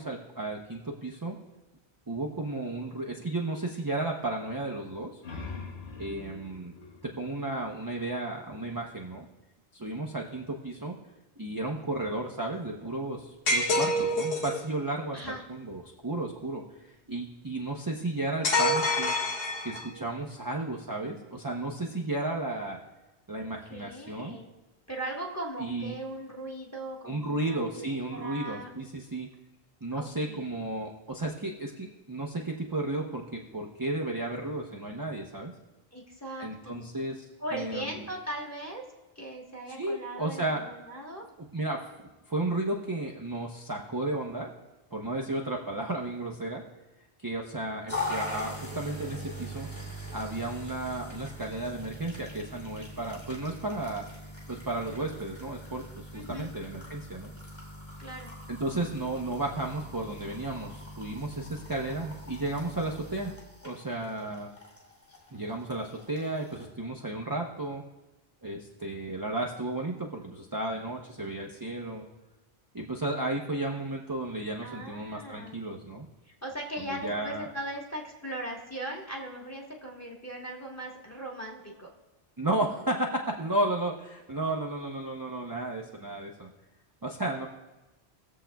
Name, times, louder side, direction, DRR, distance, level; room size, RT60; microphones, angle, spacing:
voice 1, 0.0-1.4 2.1-5.2 6.0-6.7 7.0-9.3 9.7-10.9 11.4-19.1 19.6-22.8 23.3-24.4 25.6-25.9 27.0-29.3 29.8-35.5 36.4-37.2 37.5-38.0 39.8-40.7 41.4-41.8 42.3-44.5 44.9-46.6 47.2-49.7 50.1-54.1 54.5-57.3 58.5-63.3 63.6-64.5 65.3-67.8 68.4-72.0 72.7-76.1 76.8-77.5 82.4-86.5 87.0-87.5, right 2 dB, 25° right, 0 dB, 0.7 m, -33 dB
sound 1, 5.0-8.4, left 4 dB, 90° left, 1.3 m, -44 dB
sound 2, 13.5-14.6 18.4-20.0, left 1 dB, 65° left, 1.2 m, -27 dB
voice 2, 23.4-24.5 24.9-28.7 29.9-30.4 35.9-36.9 37.4-38.8 39.1-41.2 56.1-56.5 58.0-58.3 74.6-75.6 76.2-81.9, right 1 dB, 15° left, -3 dB, 1.4 m, -39 dB
sound 3, 47.9-66.7, left 1 dB, 45° left, 2.8 m, -42 dB
19.5 x 7.3 x 2.3 m, 1.1 s
omnidirectional pair, 1.1 m